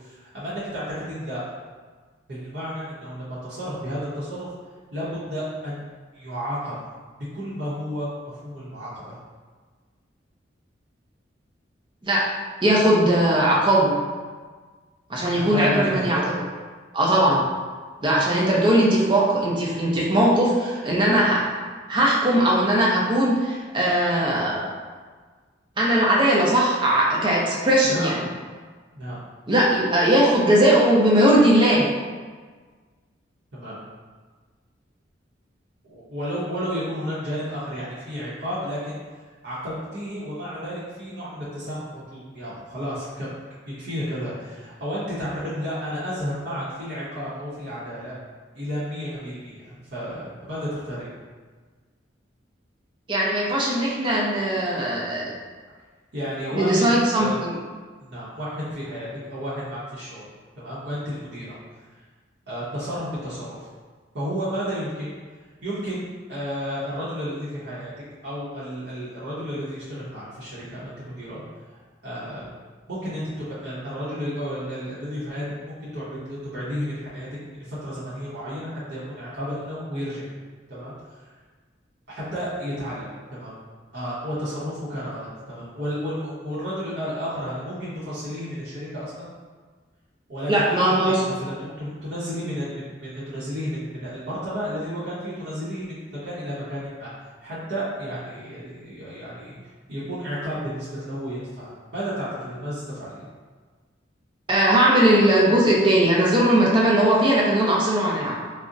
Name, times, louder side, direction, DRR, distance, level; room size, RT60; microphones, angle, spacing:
voice 1, 0.0-1.4 2.3-4.5 4.9-5.9 6.1-6.7 7.3-9.2 15.3-16.2 27.8-28.1 28.9-29.2 33.5-33.8 35.8-39.0 39.4-43.3 43.7-48.1 48.5-51.1 56.1-56.9 57.2-57.4 58.0-60.3 60.6-61.6 62.5-63.7 64.1-65.1 65.6-66.0 66.3-67.9 68.2-71.4 71.7-72.5 72.9-77.3 77.7-80.2 80.7-81.4 82.1-83.5 83.9-89.3 90.3-96.0 96.2-97.1 97.4-103.2, equal, 60° right, -10 dB, 0.7 m, -32 dB
voice 2, 12.6-13.9 15.1-16.2 16.9-17.5 18.0-21.5 21.9-24.7 25.8-28.2 29.5-31.8 53.1-55.3 56.5-57.5 90.5-91.2 104.5-108.4, right 1 dB, 25° right, -4 dB, 0.5 m, -19 dB
3.7 x 2.0 x 2.5 m, 1.5 s
head